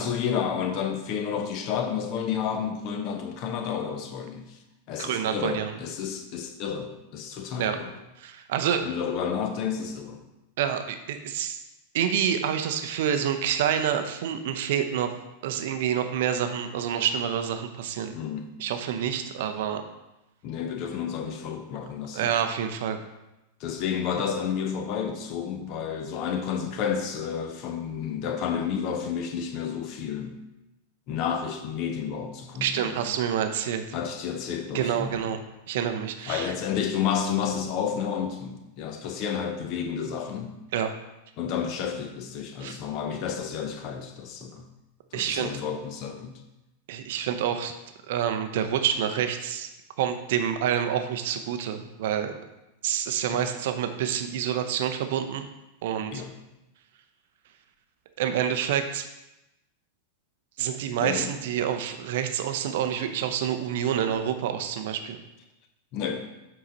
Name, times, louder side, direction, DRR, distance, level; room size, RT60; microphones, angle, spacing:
voice 1, 0.0-4.6 4.9-7.9 8.8-10.2 18.1-18.5 20.4-22.3 23.6-30.4 31.1-33.0 33.9-35.2 36.3-40.6 41.4-44.7 45.1-46.4 53.3-53.5 56.1-56.3 61.0-61.3 65.9-66.3, left 7 dB, 40° left, 6 dB, 0.9 m, -31 dB
voice 2, 5.0-5.7 7.6-7.8 8.2-8.9 10.6-11.6 11.9-18.1 18.6-19.8 22.1-23.0 32.6-33.9 34.7-35.4 35.7-36.5 40.7-40.9 42.6-42.8 45.1-45.5 46.9-47.7 48.1-49.7 50.0-52.4 52.8-55.5 55.8-56.2 58.2-59.0 60.6-65.2, right 9 dB, 55° right, 8 dB, 0.6 m, -27 dB
7.5 x 5.0 x 4.0 m, 0.95 s
figure-of-eight pair, 90°, 0 cm